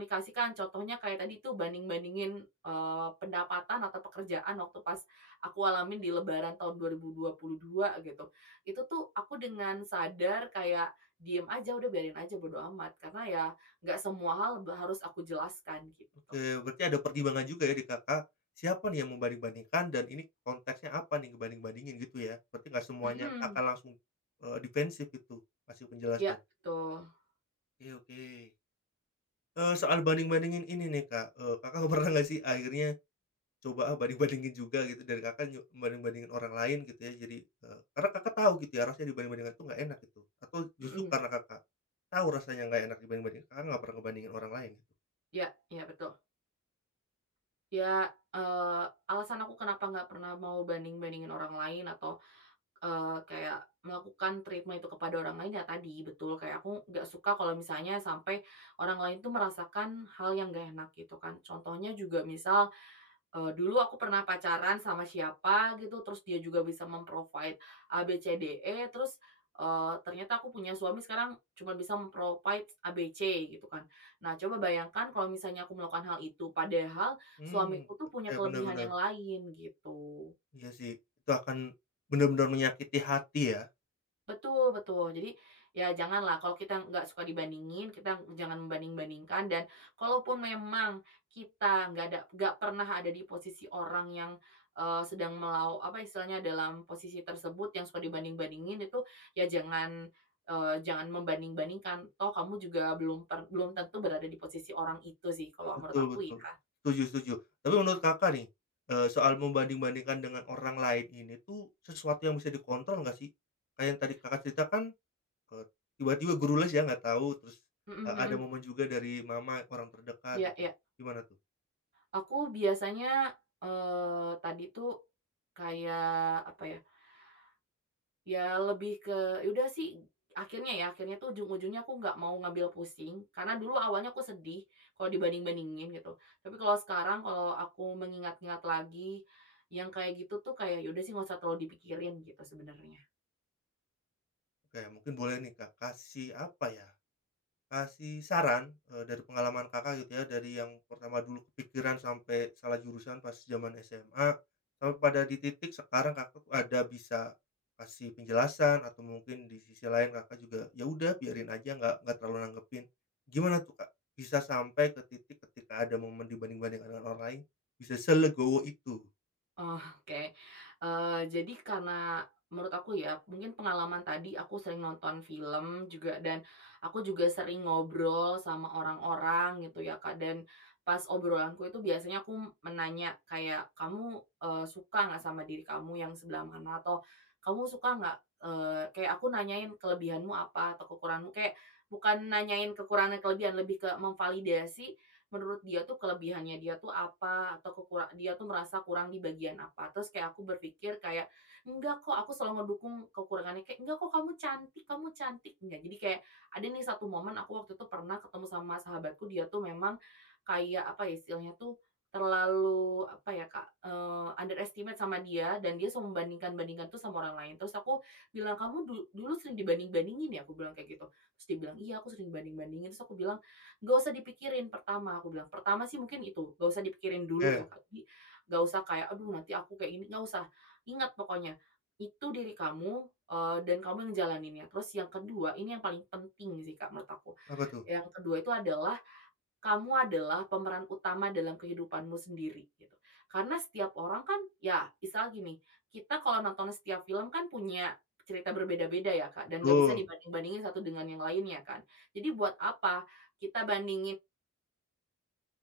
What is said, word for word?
Aplikasikan contohnya kayak tadi tuh banding-bandingin, eee, pendapatan atau pekerjaan waktu pas aku alamin di lebaran tahun dua ribu dua puluh dua gitu. Itu tuh aku dengan sadar kayak diem aja, udah biarin aja bodo amat, karena ya nggak semua hal be harus aku jelaskan gitu. Oke, berarti ada pertimbangan juga ya di Kakak, siapa nih yang membanding-bandingkan dan ini konteksnya apa nih ngebanding-bandingin gitu ya? Berarti nggak semuanya Mhm, Kakak langsung, eee, defensif gitu, kasih iya penjelasan. betul. Oke oke. Eee, soal banding-bandingin ini nih Kak, eee, Kakak pernah nggak sih akhirnya coba, ah, banding-bandingin juga gitu dari Kakak nyo banding-bandingin orang lain gitu ya jadi, eee, karena Kakak tahu gitu ya rasanya dibanding-bandingkan tuh nggak enak gitu, atau justru Mhm, karena Kakak tahu rasanya nggak enak dibanding-bandingin, Kakak nggak pernah ngebandingin orang lain gitu? iya iya betul. Ya, eee, alasan aku kenapa nggak pernah mau banding-bandingin orang lain atau Eee, kayak melakukan treatment itu kepada orang lain ya tadi, betul, kayak aku nggak suka kalau misalnya sampai orang lain tuh merasakan hal yang nggak enak gitu kan. Contohnya juga misal, eee, dulu aku pernah pacaran sama siapa gitu, terus dia juga bisa mem-provide A, B, C, D, E, terus, eee, ternyata aku punya suami sekarang cuma bisa mem-provide A, B, C gitu kan. Nah, coba bayangkan kalau misalnya aku melakukan hal itu, padahal Mmm, suamiku tuh punya oke, bener kelebihan bener. yang lain gitu. Iya sih, itu akan bener-bener menyakiti hati ya. Betul betul. Jadi, ya janganlah kalau kita nggak suka dibandingin, kita jangan membanding-bandingkan dan kalaupun memang kita nggak ada nggak pernah ada di posisi orang yang, eee, sedang melau apa istilahnya, dalam posisi tersebut yang suka dibanding-bandingin itu, ya jangan, eee, jangan membanding-bandingkan. Toh kamu juga belum per belum tentu berada di posisi orang itu sih kalau menurut Betul aku betul. ya. Setuju setuju. Tapi menurut Kakak nih, eee, soal membanding-bandingkan dengan orang lain ini tuh sesuatu yang bisa dikontrol nggak sih? Kayak yang tadi Kakak ceritakan, eee, tiba-tiba guru les ya nggak tahu, terus, Mhm eee, ada mhm. momen juga dari mama, orang terdekat Iya gitu. iya. Gimana tuh? Aku biasanya, eee, tadi tuh kayak apa ya, ya lebih ke ya udah sih, akhirnya ya, akhirnya tuh ujung-ujungnya aku nggak mau ngambil pusing, karena dulu awalnya aku sedih kalau dibanding-bandingin gitu. Tapi kalau sekarang kalau aku mengingat-ingat lagi, yang kayak gitu tuh kayak, ya udah sih nggak usah terlalu dipikirin gitu sebenarnya. Oke, mungkin boleh nih Kak, kasih apa ya, kasih saran, eee, dari pengalaman Kakak gitu ya, dari yang pertama dulu kepikiran sampai salah jurusan pas zaman S M A, sampai pada di titik sekarang Kakak tuh ada bisa kasih penjelasan atau mungkin di sisi lain Kakak juga, ya udah biarin aja nggak nggak terlalu nanggepin. Gimana tuh Kak, bisa sampai ke titik ketika ada momen dibanding-bandingkan dengan orang lain, bisa selegowo itu? Oh, oke. Eee, jadi karena menurut aku ya, mungkin pengalaman tadi aku sering nonton film juga dan aku juga sering ngobrol sama orang-orang gitu ya, Kak, dan pas obrolanku itu biasanya aku menanya kayak, "Kamu, eee, suka nggak sama diri kamu yang sebelah mana?" Atau, "Kamu suka nggak" eee, kayak aku nanyain kelebihanmu apa atau kekuranganmu, kayak bukan nanyain kekurangan dan kelebihan, lebih ke memvalidasi menurut dia tuh kelebihannya dia tuh apa, atau kekura dia tuh merasa kurang di bagian apa. Terus kayak aku berpikir kayak, "Enggak kok," aku selalu ngedukung kekurangannya, kayak, "Enggak kok, kamu cantik kamu cantik." Enggak, jadi kayak ada nih satu momen aku waktu itu pernah ketemu sama sahabatku, dia tuh memang kayak, apa ya istilahnya tuh, terlalu, apa ya Kak, eee, underestimate sama dia dan dia selalu membandingkan-bandingkan tuh sama orang lain. Terus aku bilang, "Kamu du dulu sering dibanding-bandingin ya?" Aku bilang kayak gitu. Terus dia bilang, "Iya, aku sering banding-bandingin." Terus aku bilang, "Nggak usah dipikirin pertama," aku bilang. Pertama sih mungkin itu, nggak usah dipikirin dulu ya, Oke. Kak. Jadi nggak usah kayak, "Aduh nanti aku kayak gini," nggak usah. Ingat pokoknya, itu diri kamu, eee, dan kamu yang jalaninnya. Terus yang kedua, ini yang paling penting sih, Kak, menurut aku. Apa tuh? Yang kedua itu adalah kamu adalah pemeran utama dalam kehidupanmu sendiri, gitu. Karena setiap orang kan ya misal gini, kita kalau nonton setiap film kan punya cerita berbeda-beda ya, Kak, dan nggak bisa Betul. dibanding-bandingin satu dengan yang lainnya kan. Jadi buat apa kita bandingin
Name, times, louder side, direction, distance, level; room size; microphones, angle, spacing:
voice 1, 0.0-8.1 8.4-9.0 9.3-10.9 11.2-15.9 23.0-23.6 26.2-26.3 26.6-27.1 40.8-41.1 45.3-46.1 47.7-52.5 52.8-60.9 61.2-69.1 69.6-80.3 84.3-100.1 100.5-106.5 117.9-118.4 120.3-120.7 122.1-123.3 123.6-125.0 125.6-126.8 127.1-127.4 128.3-130.1 130.3-143.0 169.6-172.2 172.5-187.2 187.4-190.7 191.0-194.9 195.3-197.6 197.9-207.6 207.9-211.7 212.1-220.9 221.5-227.6 227.9-231.5 232.0-237.0 237.4-237.6 237.9-239.3 239.6-242.6 243.1-245.6 245.9-247.9 248.3-253.3 253.5-254.1, right 1 dB, 50° right, 1.6 m, -35 dB
voice 2, 16.3-18.2 18.6-22.4 22.7-23.3 23.6-23.9 24.4-25.0 25.3-25.4 25.9-26.2 27.8-28.5 29.6-32.9 33.6-38.1 38.4-40.0 40.5-41.6 42.1-44.8 77.4-77.7 78.3-78.9 80.5-81.0 81.3-81.7 82.1-83.7 105.9-106.4 106.8-107.4 107.6-108.5 108.9-113.1 113.8-114.9 115.5-115.6 116.0-117.5 118.0-120.4 121.0-121.2 144.7-146.9 147.7-151.4 151.7-154.4 154.8-155.5 155.9-157.3 158.0-162.8 163.3-163.6 164.2-164.9 165.7-167.4 167.8-169.0 227.4-227.6 237.5-237.8 249.6-250.0, left 4 dB, 45° left, 0.7 m, -33 dB
3.2 x 2.2 x 2.3 m
head